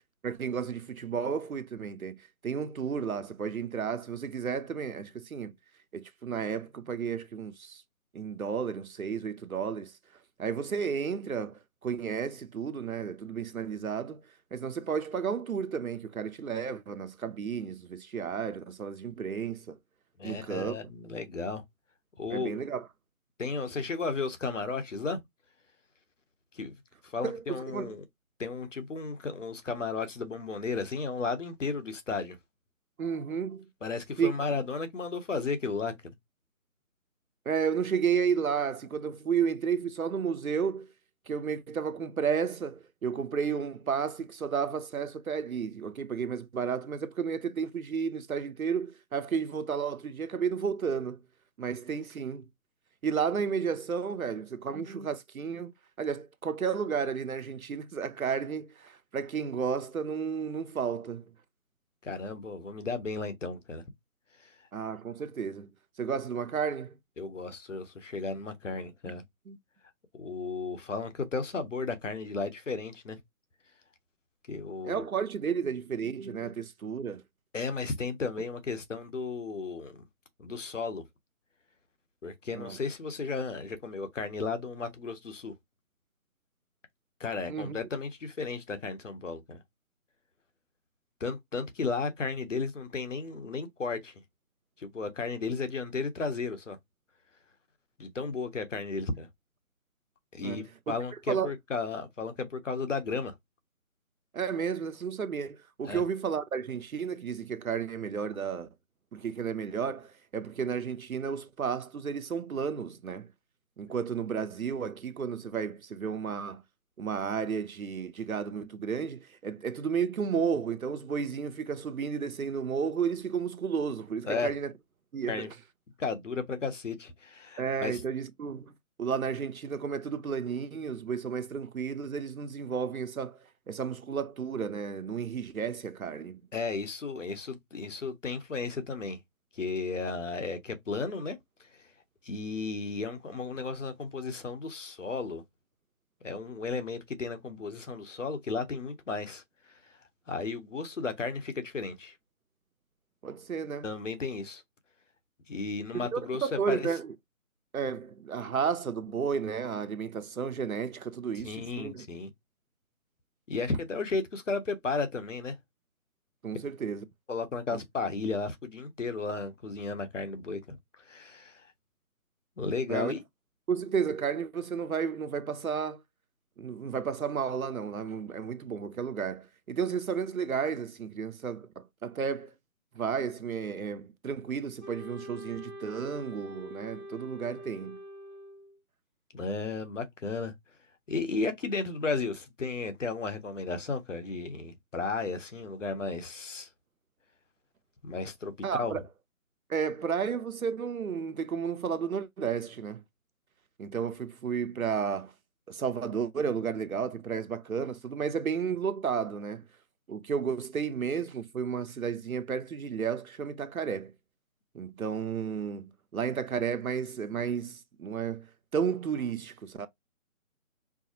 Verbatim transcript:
Pra quem gosta de futebol, eu fui também. Tem, tem um tour lá, você pode entrar se você quiser também. Acho que assim, é tipo, na época eu paguei acho que uns em dólar, uns seis oito dólares. Aí você entra, conhece tudo, né? É tudo bem sinalizado, mas não você pode pagar um tour também, que o cara te leva nas cabines, no vestiário, nas salas de imprensa, no É, campo. legal. É bem O, legal. tem, você chegou a ver os camarotes lá? Que falam que tem Os cama- um, tem um tipo um, ca- uns camarotes da Bomboneira, assim, é um lado inteiro do estádio. Uhum. Parece que foi o Sim. Maradona que mandou fazer aquilo lá, cara. É, eu não cheguei a ir lá, assim, quando eu fui, eu entrei, fui só no museu, que eu meio que tava com pressa, eu comprei um passe que só dava acesso até ali, ok, paguei mais barato, mas é porque eu não ia ter tempo de ir no estádio inteiro, aí eu fiquei de voltar lá outro dia, acabei não voltando, mas tem sim. E lá na imediação, velho, você come um churrasquinho, aliás, qualquer lugar ali na Argentina, a carne, pra quem gosta, não, não falta. Caramba, eu vou me dar bem lá então, cara. Ah, com certeza. Você gosta de uma carne? Eu gosto, eu sou chegado numa carne, cara. O... Falam que até o sabor da carne de lá é diferente, né? Que É, o o... corte deles é diferente, né, a textura. É, mas tem também uma questão do, do solo. Porque não Ah. sei se você já, já comeu a carne lá do Mato Grosso do Sul. Cara, é Uhum. completamente diferente da carne de São Paulo, cara. Tanto, tanto que lá a carne deles não tem nem, nem corte. Tipo, a carne deles é dianteiro e traseiro só. De tão boa que é a carne deles, cara. É. E O que eu falam ouvi que é falar, por, ca- falam que é por causa da grama. é mesmo, né, você não sabia. O que eu É, ouvi falar da Argentina, que dizem que a carne é melhor da. Por que que ela é melhor? É porque na Argentina os pastos eles são planos, né? Enquanto no Brasil, aqui, quando você vai, você vê uma, uma área de, de gado muito grande, é, é tudo meio que um morro. Então os boizinhos ficam subindo e descendo o morro, eles ficam musculosos, por isso que a é, carne não é tão carne macia. fica dura pra cacete. É, Mas, então diz que o, o lá na Argentina, como é tudo planinho, os bois são mais tranquilos, eles não desenvolvem essa, essa musculatura, né? Não enrijece a carne. é, isso, isso, isso tem influência também. Que é, é que é plano, né? E é um, um negócio na composição do solo. É um elemento que tem na composição do solo que lá tem muito mais. Aí o gosto da carne fica diferente. Pode ser, né? Também tem isso. E no E tem Mato outros Grosso é fatores, parecido. né? É, a raça do boi, né? A alimentação, genética, tudo isso Sim, influencia, sim. E acho que até o jeito que os caras preparam também, né? com certeza. Colocam naquelas parrilhas lá, fica o dia inteiro lá cozinhando a carne do boi, cara. É, Legal. mas E com certeza, carne você não vai, não vai passar, não vai passar mal lá, não. Lá é muito bom, qualquer lugar. E tem uns restaurantes legais, assim, criança a- até vai, assim, é, é tranquilo, você pode ver uns showzinhos de tango, né? Todo lugar tem. é bacana. E, e aqui dentro do Brasil, você tem, tem alguma recomendação, cara, de praia, assim, um lugar mais, mais Ah, tropical? pra, é, praia você não, não tem como não falar do Nordeste, né? Então eu fui, fui para Salvador, é um lugar legal, tem praias bacanas, tudo, mas é bem lotado, né? O que eu gostei mesmo foi uma cidadezinha perto de Ilhéus que chama Itacaré. Então, lá em Itacaré é mais, é mais, não é tão turístico, sabe?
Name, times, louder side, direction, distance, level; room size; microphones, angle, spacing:
voice 1, 0.2-2.2 2.4-5.5 5.9-7.8 8.1-9.9 10.4-14.2 14.5-19.8 20.2-20.7 22.3-22.9 27.2-28.0 33.0-33.6 34.2-34.3 37.5-40.9 41.3-51.2 51.6-52.4 53.0-55.7 56.0-61.3 64.7-65.7 66.0-66.9 69.5-69.6 74.8-77.2 82.5-82.8 87.5-87.8 100.4-100.9 101.3-101.5 104.3-108.7 109.1-113.3 113.8-116.6 117.0-124.7 125.1-125.5 127.6-128.7 129.0-133.4 133.7-136.4 153.2-153.9 156.1-157.1 157.7-162.1 166.4-167.0 167.7-167.8 172.9-173.1 173.7-176.0 176.6-182.5 182.9-188.0 198.6-199.0 199.7-203.0 203.8-205.3 205.7-209.6 210.1-214.1 214.7-219.9, right 6 dB, 75° right, 0.8 m, -32 dB
voice 2, 20.2-21.6 22.2-22.6 23.4-25.2 26.5-26.7 27.0-28.0 28.4-32.4 33.8-35.9 62.0-63.8 64.4-64.5 67.2-69.2 70.1-73.2 74.5-75.1 77.5-80.1 80.4-81.0 82.2-85.5 87.2-89.6 91.2-94.1 94.8-96.8 98.0-99.3 100.3-103.3 105.9-106.0 124.2-124.5 125.3-125.5 126.0-128.0 136.5-139.2 139.5-141.4 142.2-145.4 146.2-149.7 150.3-152.1 153.8-154.6 155.5-156.9 161.4-162.3 163.5-165.6 167.3-171.7 172.6-173.2 189.3-190.5 191.1-196.7 198.0-198.9, left 4 dB, 60° left, 1.0 m, -34 dB
Wind instrument woodwind instrument, 184.8-188.8, equal, 35° left, 0.5 m, -45 dB
4.6 x 2.0 x 2.9 m
figure-of-eight pair, 170°, 43 cm